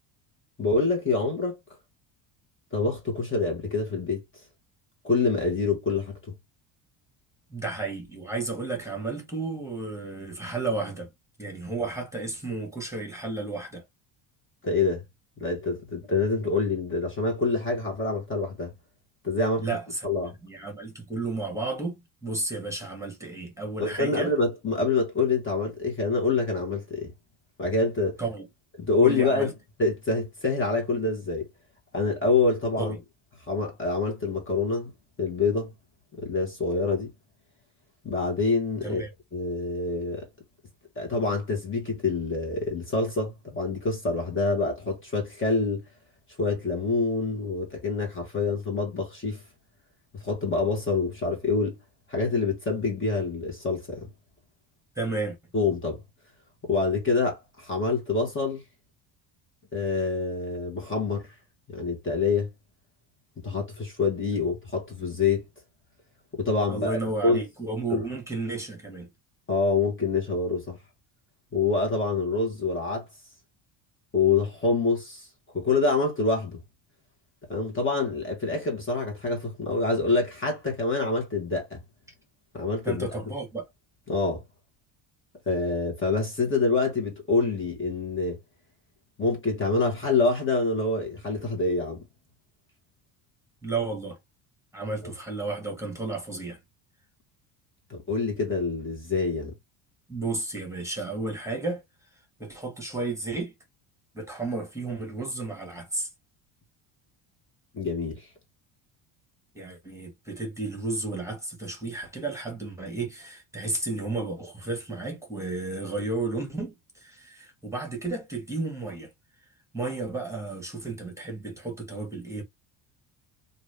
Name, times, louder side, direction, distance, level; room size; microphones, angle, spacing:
voice 1, 0.6-1.6 2.7-4.2 5.0-6.2 14.6-15.0 15.4-18.7 19.2-19.6 20.0-20.3 23.8-27.1 27.6-28.2 28.8-29.5 29.8-31.5 31.9-32.9 33.5-34.9 35.2-35.7 36.2-37.1 38.0-39.0 39.3-40.3 40.9-45.8 46.4-49.4 50.1-51.8 52.1-54.1 55.5-56.0 56.6-58.6 59.7-61.3 61.7-62.5 63.4-65.4 66.3-67.4 67.9-68.0 69.5-70.8 71.5-73.0 74.1-75.3 75.5-76.6 77.5-81.8 82.5-83.1 84.1-84.4 85.5-88.4 89.2-92.0 95.0-95.1 97.9-99.5 107.7-108.3, left 3 dB, 25° left, 1.4 m, -26 dB
voice 2, 7.5-11.1 11.4-13.8 19.6-24.3 28.2-28.5 29.0-29.5 32.8-33.0 38.8-39.1 54.9-55.4 66.7-69.1 82.8-83.6 93.6-94.2 94.7-96.6 100.1-101.8 102.4-103.5 104.1-106.1 109.5-119.1 119.7-122.4, right 3 dB, 5° right, 1.5 m, -32 dB
2.9 x 2.7 x 3.3 m
supercardioid pair, 95°, 45 cm